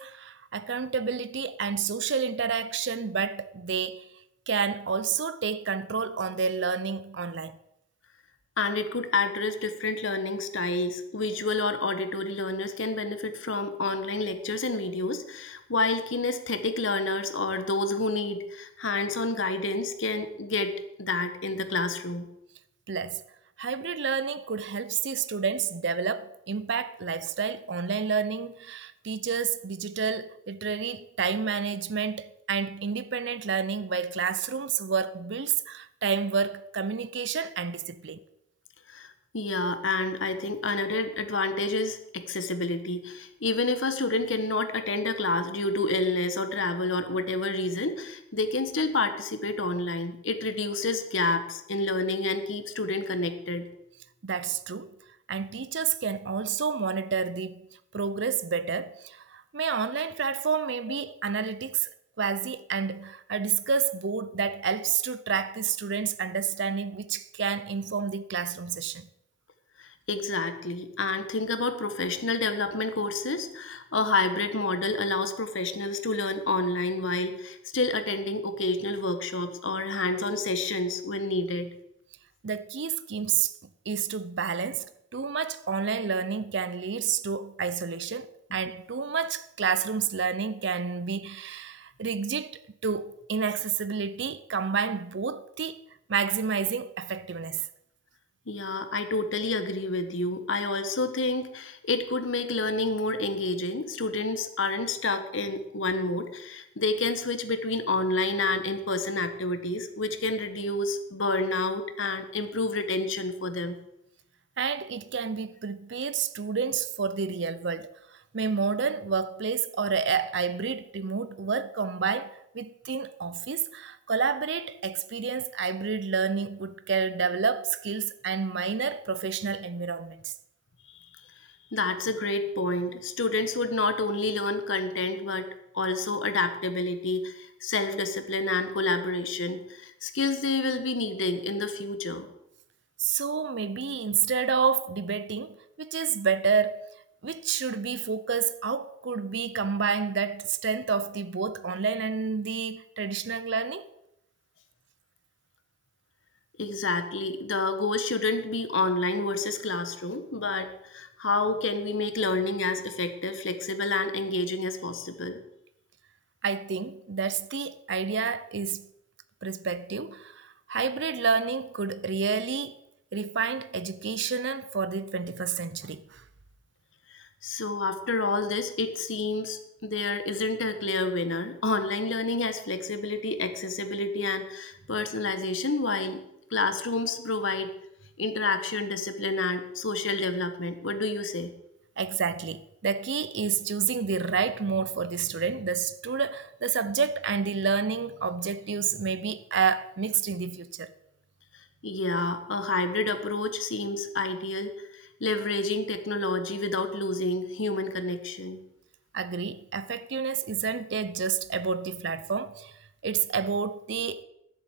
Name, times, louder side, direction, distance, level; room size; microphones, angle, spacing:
voice 1, 0.0-4.0 4.5-7.6 22.9-23.2 23.6-38.2 54.2-54.9 55.3-57.6 57.9-61.9 62.2-69.1 82.4-83.5 83.9-92.5 92.8-95.8 96.1-97.7 114.6-117.9 118.3-130.3 143.0-146.8 147.2-153.9 166.4-168.9 169.4-172.7 173.1-176.2 192.0-200.9 209.1-212.7 213.0-214.2, right 6 dB, 65° right, 0.6 m, -29 dB
voice 2, 8.6-22.3 38.9-53.7 69.8-81.7 98.5-113.8 131.7-135.5 135.7-142.3 156.6-165.4 177.1-186.2 186.5-187.7 188.2-191.5 201.8-208.6, left 3 dB, 80° left, 1.3 m, -29 dB
10.5 x 8.1 x 8.2 m
head